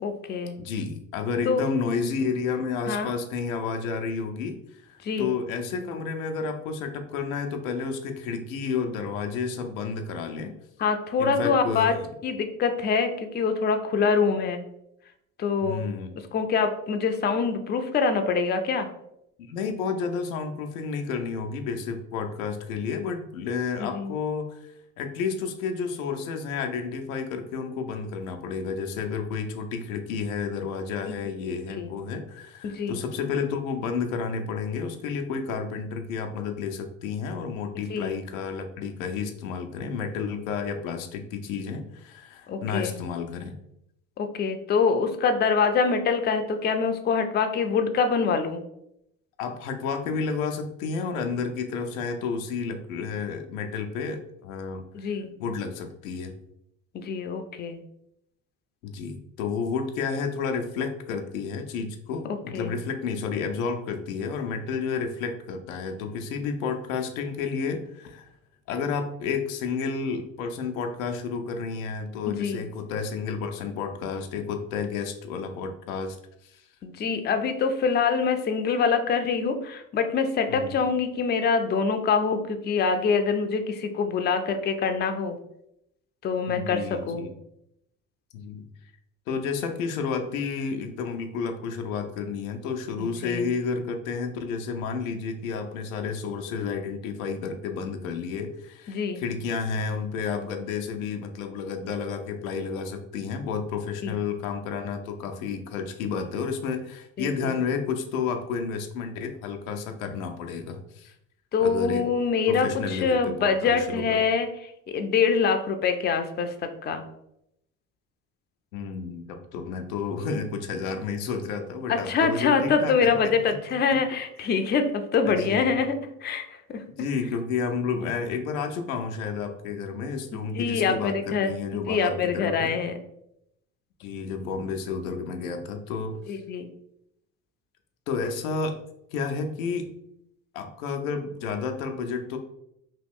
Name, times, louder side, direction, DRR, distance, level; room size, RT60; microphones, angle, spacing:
voice 1, 0.0-0.6 1.5-1.6 2.9-3.1 5.0-5.3 10.8-12.0 12.2-14.6 15.4-15.8 16.3-18.9 23.8-24.1 31.1-31.2 31.8-31.9 32.6-33.0 37.9-38.2 42.5-42.9 44.2-48.6 54.9-55.3 56.9-57.8 62.5-62.7 72.3-72.6 76.8-85.4 86.2-87.3 93.0-93.5 98.9-99.2 104.0-104.1 107.2-107.6 111.5-116.5 116.8-117.0 121.9-126.8 130.3-131.5 131.9-132.9 136.3-136.6, left 5 dB, 25° left, 7 dB, 0.4 m, -25 dB
voice 2, 0.6-10.6 11.2-12.1 15.6-16.2 19.4-43.5 49.4-54.9 55.4-56.3 58.8-68.3 68.7-76.2 76.4-76.6 80.5-80.8 86.5-87.3 88.3-88.7 89.3-111.1 111.6-112.1 112.5-114.2 118.7-123.1 123.9-124.0 125.2-125.8 127.0-132.7 134.0-136.4 138.1-138.8 139.1-139.9 140.5-142.4, left 5 dB, 90° left, 5 dB, 0.5 m, -31 dB
3.0 x 2.3 x 3.5 m, 0.78 s
hypercardioid pair, 70°, 40 cm